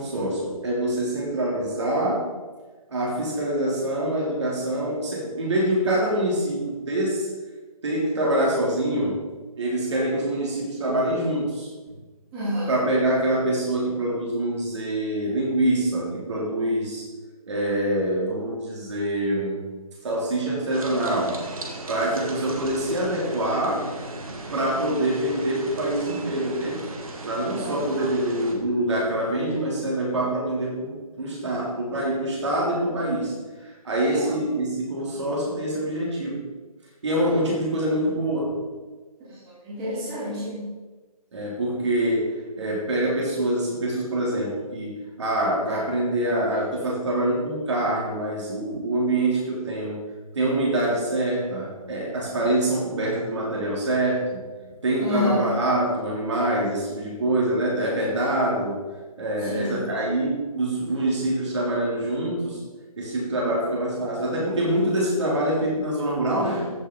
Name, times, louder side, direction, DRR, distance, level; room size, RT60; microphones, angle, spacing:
voice 1, 0.0-2.3 2.9-7.3 7.8-9.2 9.5-11.7 12.7-17.0 17.5-19.6 20.0-21.4 21.9-23.9 24.5-26.8 27.2-33.3 33.6-36.4 37.0-38.6 41.3-50.0 50.3-54.4 54.8-58.8 59.2-62.6 63.0-66.7, right 1 dB, 50° right, -4 dB, 3.4 m, -25 dB
voice 2, 12.3-12.7 27.5-28.1 34.1-34.3 39.3-40.7 55.0-55.5 59.4-59.9, left 1 dB, 15° right, -10 dB, 3.3 m, -29 dB
sound 1, 20.7-28.6, right 2 dB, 65° right, 1.9 m, -37 dB
14.5 x 6.0 x 4.0 m, 1.3 s
figure-of-eight pair, 160°, 20 cm